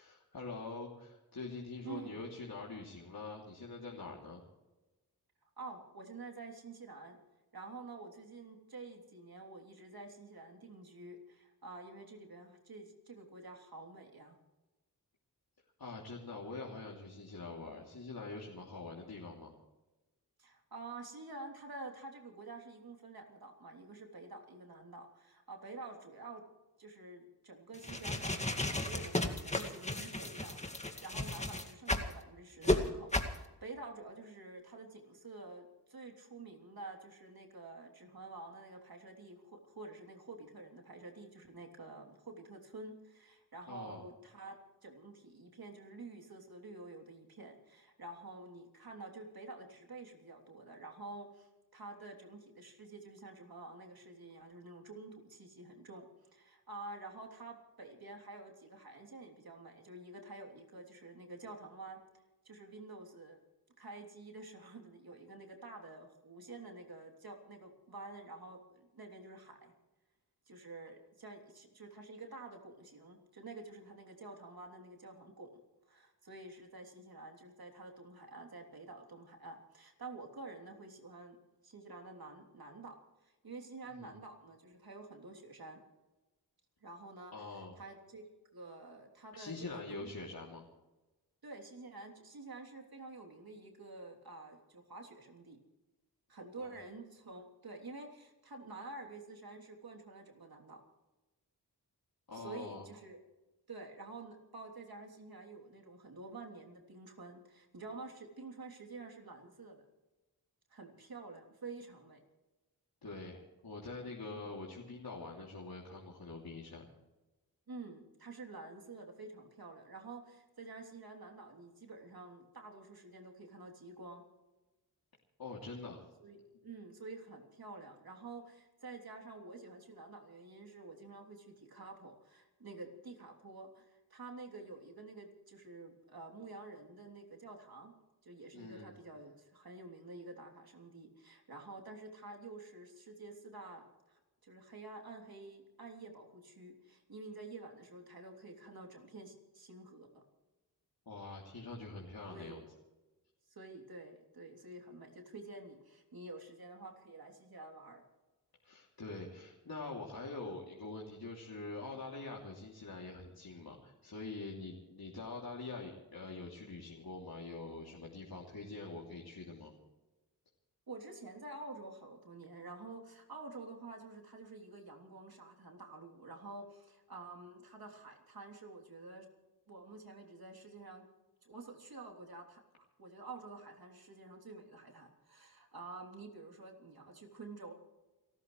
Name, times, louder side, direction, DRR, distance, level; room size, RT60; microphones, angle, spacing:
voice 1, 0.0-4.4 15.8-19.5 43.7-44.0 83.9-84.2 87.3-87.8 89.3-90.6 96.6-96.8 102.3-102.9 113.0-116.9 125.4-126.1 138.5-138.9 151.1-152.6 158.6-169.7, left 3 dB, 65° left, -3 dB, 3.1 m, -45 dB
voice 2, 1.8-2.3 5.6-7.2 7.5-14.4 20.4-26.4 26.8-62.0 62.4-63.4 63.8-69.7 70.5-75.6 75.9-81.4 81.6-85.8 86.8-87.3 87.8-88.2 88.5-90.1 91.4-95.6 96.3-100.8 102.3-103.2 103.7-109.8 110.7-112.2 114.3-114.4 117.7-124.2 126.2-137.9 138.2-150.2 152.3-152.6 153.5-158.0 170.9-179.3 179.7-181.0 181.4-182.6 183.0-187.7, right 3 dB, 65° right, 2 dB, 3.4 m, -49 dB
sound 1, 27.7-32.1 32.6-32.8 33.1-33.4, left 1 dB, 15° left, 2.1 m, -34 dB
29.5 x 13.5 x 3.3 m, 1.1 s
cardioid pair, 55°, 38 cm